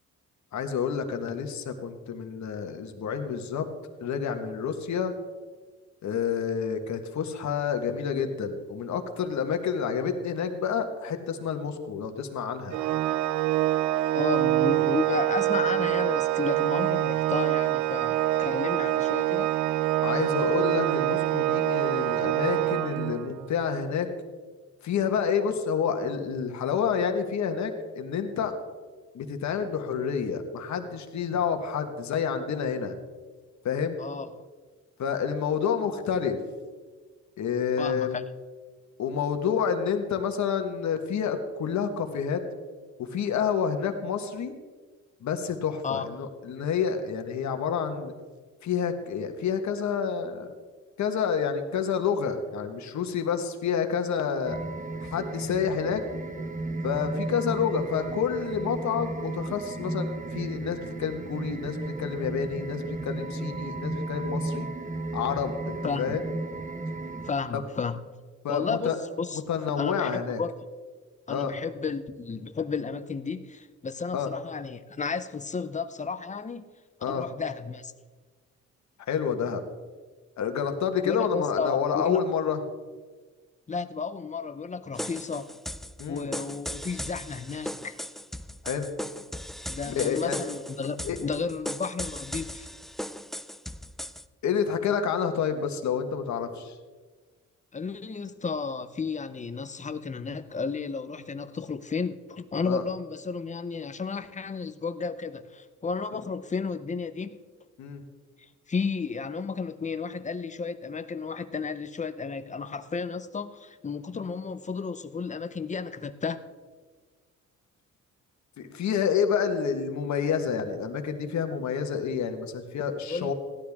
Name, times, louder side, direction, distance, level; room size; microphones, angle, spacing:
voice 1, 0.5-3.7 4.0-5.1 6.0-12.8 20.0-24.1 24.8-28.5 29.1-32.9 33.6-34.0 35.0-36.4 37.4-38.2 39.0-42.4 43.0-44.5 45.2-48.1 48.6-50.5 51.0-54.6 55.1-56.0 56.8-64.7 65.1-66.2 67.5-67.6 68.4-68.9 69.5-70.4 71.3-71.5 74.1-74.3 77.0-77.3 79.1-79.6 80.4-82.6 86.0-86.3 88.6-88.9 89.9-90.4 91.0-91.2 94.4-96.7 102.6-102.8 107.8-108.0 118.6-123.3, left 7 dB, 65° left, 1.5 m, -29 dB
Organ, 12.7-23.5, right 15 dB, 80° right, 0.5 m, -25 dB
voice 2, 14.1-19.5 34.0-34.3 37.8-38.2 45.8-46.1 65.8-66.2 67.2-68.0 68.5-69.4 69.8-70.5 71.3-76.6 77.1-77.9 81.1-82.2 83.7-85.5 86.1-87.9 89.7-92.7 97.7-107.4 108.7-116.5 123.1-123.3, left 5 dB, 25° left, 0.7 m, -33 dB
sound 1, 54.4-67.3, right 2 dB, 25° right, 1.0 m, -34 dB
sound 2, 85.0-94.2, equal, ahead, 0.4 m, -38 dB
16.5 x 12.0 x 3.6 m
cardioid pair, 90°, 30 cm